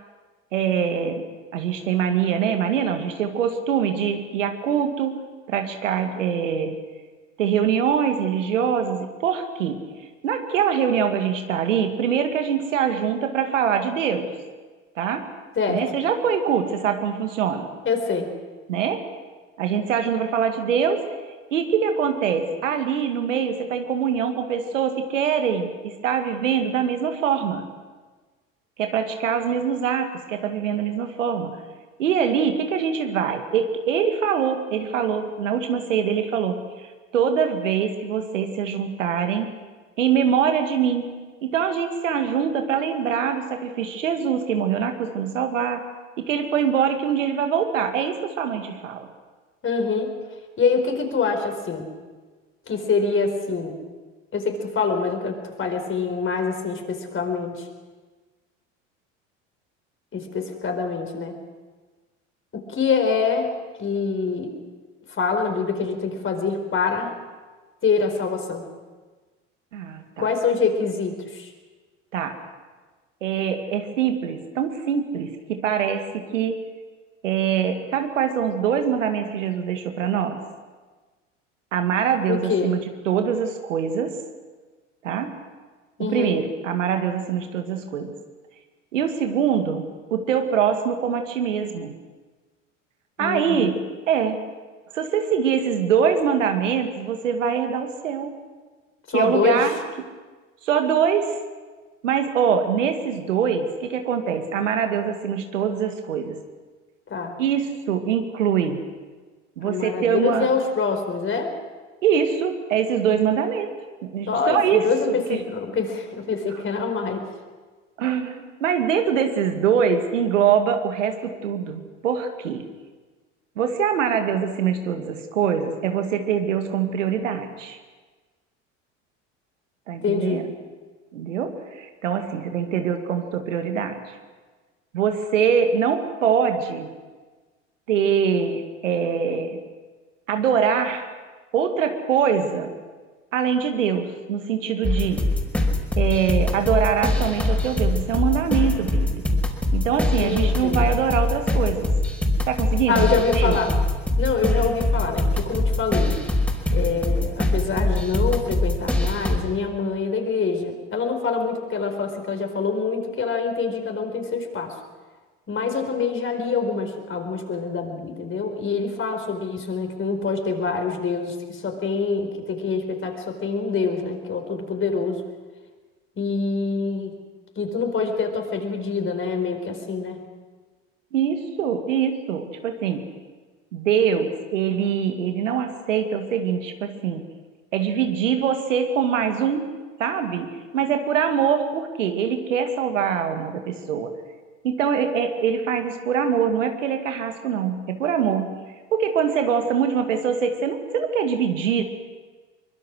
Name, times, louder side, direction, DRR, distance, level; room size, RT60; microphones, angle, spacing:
voice 1, 0.5-1.2 1.5-5.2 5.5-6.8 7.4-9.8 10.2-14.3 15.0-15.3 15.7-17.7 18.7-19.0 19.6-21.0 21.5-27.6 28.8-31.5 32.0-39.5 40.0-41.1 41.4-45.8 46.2-49.1 69.7-70.3 72.1-72.4 73.2-76.6 77.2-80.4 81.7-82.8 83.1-84.1 85.0-85.3 86.0-88.1 88.9-91.9 93.2-94.4 94.9-98.3 99.1-99.8 100.6-101.4 102.0-106.4 107.4-108.8 109.6-110.5 112.0-113.7 114.0-115.4 118.0-122.6 123.6-127.8 129.9-130.4 131.1-134.2 134.9-136.9 137.9-139.6 140.3-141.1 141.5-142.7 143.3-145.2 146.0-149.2 149.7-151.9 152.5-153.1 153.3-153.6 181.1-183.0 183.7-187.2 187.7-189.7 190.0-194.1 194.6-198.6 198.9-201.8, right 7 dB, 85° right, 6 dB, 2.1 m, -23 dB
voice 2, 17.8-18.3 49.6-50.1 50.6-51.9 52.7-53.7 54.3-57.6 60.1-61.4 62.5-63.5 63.8-64.5 65.1-67.1 67.8-68.6 70.2-71.5 82.3-82.8 86.0-86.4 93.2-93.6 99.1-99.6 107.1-107.3 109.6-111.5 114.3-117.2 130.0-130.4 150.2-150.9 152.9-153.7 154.2-156.2 156.7-164.7 165.5-175.2 176.2-177.1 177.6-180.2, left 5 dB, 35° left, 5 dB, 4.7 m, -25 dB
sound 1, 144.8-159.4, left 1 dB, 5° left, 5.1 m, -23 dB
24.0 x 22.5 x 6.4 m, 1.3 s
hypercardioid pair, 75°, 37 cm